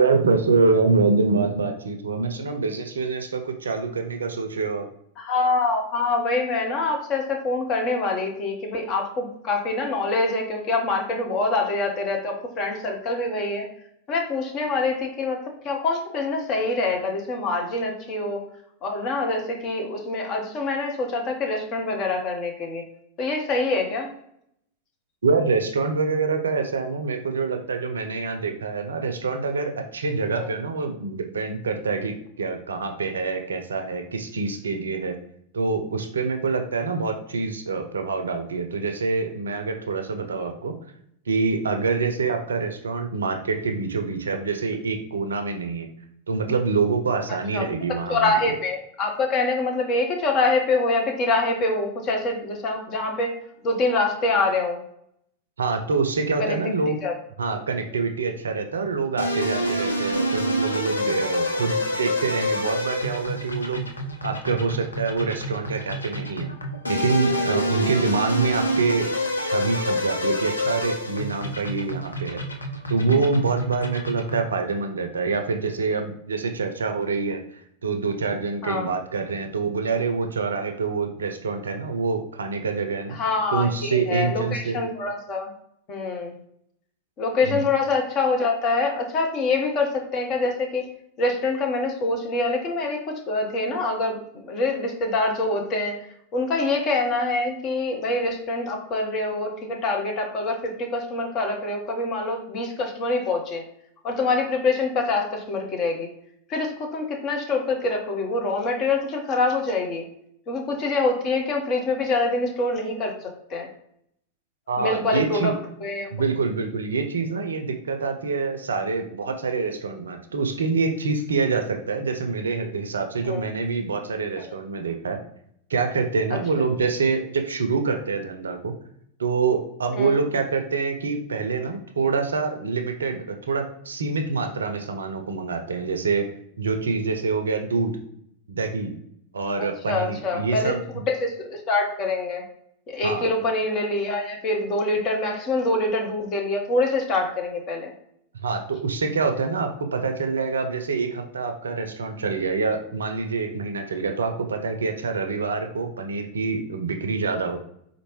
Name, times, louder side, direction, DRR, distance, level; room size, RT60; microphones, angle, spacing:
voice 1, 0.0-4.8 25.2-35.2 35.5-40.8 41.3-45.9 46.3-48.4 55.6-57.0 57.4-63.9 64.2-66.5 66.9-69.1 69.4-72.4 72.9-77.4 77.8-83.2 83.5-84.8 87.4-87.6 114.7-115.5 116.1-125.2 125.7-128.7 129.2-136.3 136.6-138.0 138.5-138.9 139.3-141.0 143.0-143.2 148.4-157.6, right 4 dB, 70° right, 5 dB, 0.5 m, -25 dB
voice 2, 5.2-13.6 14.1-15.4 15.6-18.4 18.8-22.8 23.2-24.1 30.3-30.5 40.4-40.5 47.5-47.7 48.1-53.3 53.6-54.8 56.4-56.6 57.0-57.1 78.6-78.9 83.2-85.5 85.9-86.3 87.2-90.9 91.2-96.0 96.3-103.6 104.0-106.1 106.5-110.0 110.5-113.1 113.5-113.7 114.8-115.5 115.8-116.1 123.2-123.4 126.3-126.4 129.9-130.2 139.6-140.7 141.1-142.4 142.9-147.9, left 3 dB, 35° left, 2 dB, 0.9 m, -25 dB
sound 1, 59.2-74.5, left 1 dB, 80° left, 0.4 m, -27 dB
4.4 x 2.6 x 3.0 m, 0.71 s
figure-of-eight pair, 90°, 0 cm